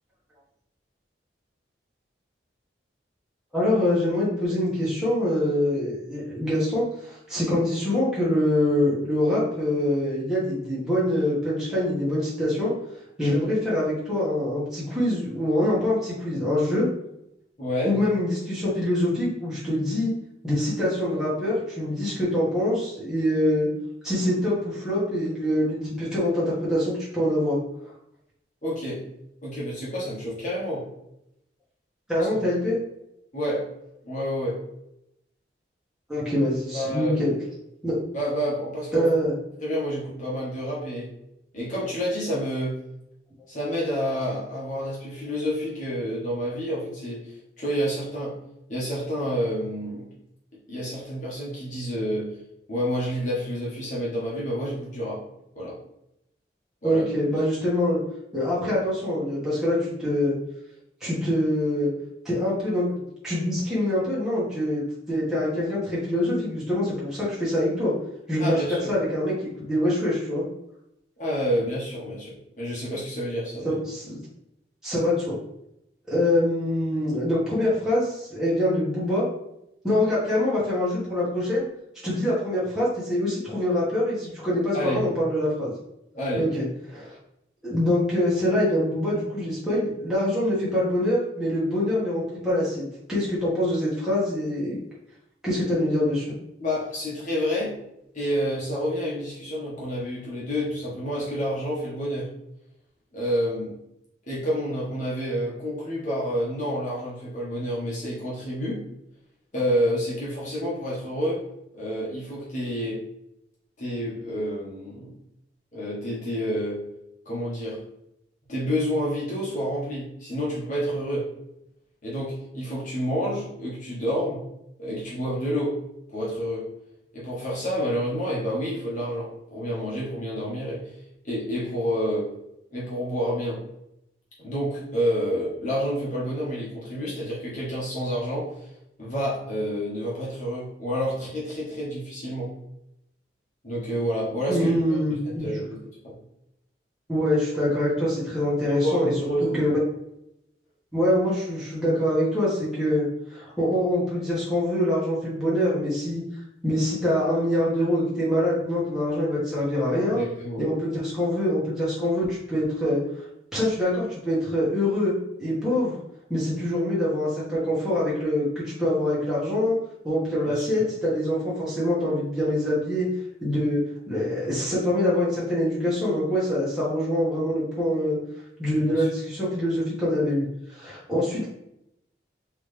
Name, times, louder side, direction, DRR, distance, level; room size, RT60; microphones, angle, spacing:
voice 1, 3.5-12.7 13.2-16.9 17.8-20.1 20.4-23.7 24.0-27.6 32.1-32.8 36.1-37.3 37.8-37.9 38.9-39.3 56.8-58.0 58.3-60.3 61.0-61.9 62.2-64.8 65.1-67.9 68.3-68.6 68.9-70.4 73.6-74.2 74.8-75.4 76.1-79.3 79.8-81.6 82.0-85.8 86.4-87.2 87.6-94.8 95.4-96.3 144.5-145.6 147.1-149.1 149.4-149.7 150.9-156.2 156.6-160.2 160.6-163.2 163.5-165.1 165.4-166.0 166.3-169.7 170.0-173.1 173.4-173.8 174.1-178.2 178.6-181.5, left 1 dB, 5° right, -9 dB, 1.5 m, -24 dB
voice 2, 17.6-17.9 28.6-29.0 29.4-30.9 33.3-33.7 34.0-34.6 36.7-37.2 38.1-39.1 39.6-41.1 41.5-42.8 43.5-48.4 48.7-50.1 50.5-52.3 52.7-55.2 55.5-55.8 56.8-57.0 68.4-68.9 71.2-73.8 84.7-85.0 86.1-86.5 96.6-97.8 98.1-102.3 103.1-103.7 104.3-108.8 109.5-111.4 111.7-113.0 113.8-115.1 115.7-116.8 117.2-117.8 118.5-121.3 122.0-124.5 124.8-125.8 126.1-126.6 127.1-130.9 131.2-132.3 132.7-133.6 134.4-138.5 139.0-142.5 143.6-145.0 145.2-146.1 148.7-149.6 160.1-160.6 170.5-170.8 178.7-179.1, equal, 45° left, -7 dB, 1.4 m, -29 dB
4.0 x 3.5 x 3.3 m, 0.81 s
head